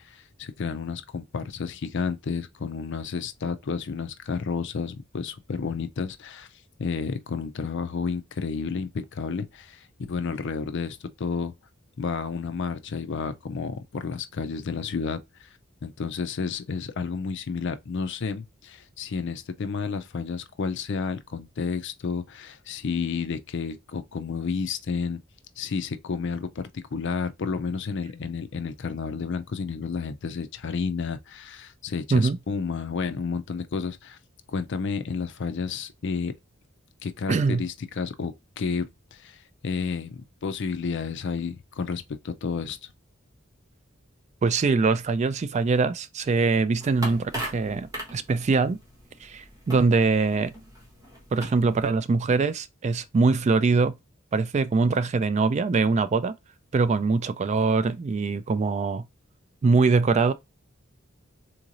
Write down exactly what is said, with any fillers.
Se crean unas comparsas gigantes con unas estatuas y unas carrozas pues súper bonitas, eh, con un trabajo increíble, impecable. Y bueno, alrededor de esto todo va a una marcha y va como por las calles de la ciudad. Entonces es, es algo muy similar. No sé si en este tema de las fallas, cuál sea el contexto, si de qué o cómo visten, si se come algo particular, por lo menos en el, en el, en el carnaval de blancos y negros la gente se echa harina, se echa Ujú. espuma, bueno, un montón de cosas. Cuéntame en las fallas, eh, qué características o qué eh, posibilidades hay con respecto a todo esto. Pues sí, los falleros y falleras se visten en un traje especial donde, por ejemplo, para las mujeres es muy florido, parece como un traje de novia de una boda, pero con mucho color y como muy decorado.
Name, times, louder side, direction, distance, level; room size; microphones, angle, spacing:
voice 1, 0.0-6.5 6.8-11.5 12.0-15.2 15.8-25.2 25.6-34.2 34.5-36.3 37.0-42.8, left 5 dB, 60° left, 0.5 m, -31 dB
voice 2, 37.3-37.6 44.4-48.8 49.2-50.5 51.3-53.9 54.3-56.3 56.7-59.0 59.6-60.3, right 4 dB, 35° right, 0.3 m, -23 dB
sound 1, 46.8-51.9, right 1 dB, 20° right, 1.3 m, -39 dB
3.8 x 3.0 x 2.5 m
head